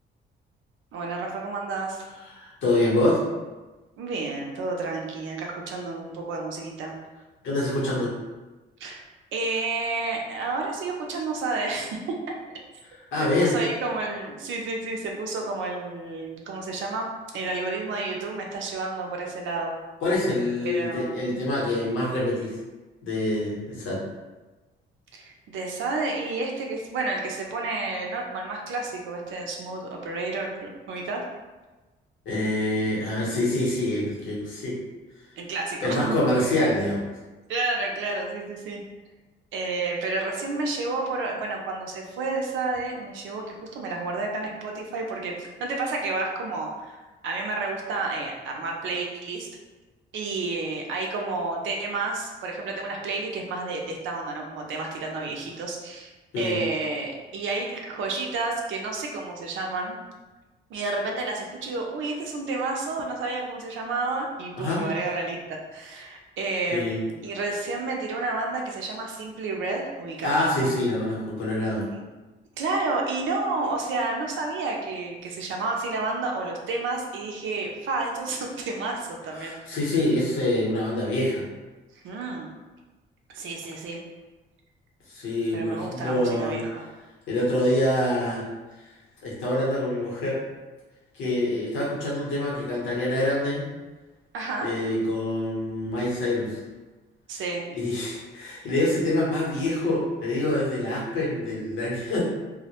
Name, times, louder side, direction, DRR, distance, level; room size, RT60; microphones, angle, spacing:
voice 1, 0.9-2.0 4.0-6.9 8.8-9.0 9.3-12.0 12.3-12.4 13.2-17.1 17.3-19.7 20.6-21.2 25.1-31.2 35.4-36.2 37.5-38.8 39.5-49.5 50.1-56.1 56.4-60.0 60.7-70.4 71.9-72.0 72.6-79.8 81.9-82.5 83.3-84.0 85.5-86.8 94.3-94.7 97.3-97.6, right 3 dB, 75° right, 0 dB, 0.5 m, -30 dB
voice 2, 2.3-3.2 7.4-8.1 13.1-13.5 20.0-22.6 23.0-24.0 32.2-34.8 35.8-37.1 56.3-56.6 64.6-64.8 66.7-67.0 70.2-71.9 79.4-81.5 85.1-86.6 87.3-88.5 89.2-90.4 91.1-93.6 94.6-96.6 97.7-102.2, left 1 dB, 80° left, -5 dB, 0.9 m, -25 dB
2.1 x 2.0 x 2.8 m, 1.2 s
cardioid pair, 90°, 20 cm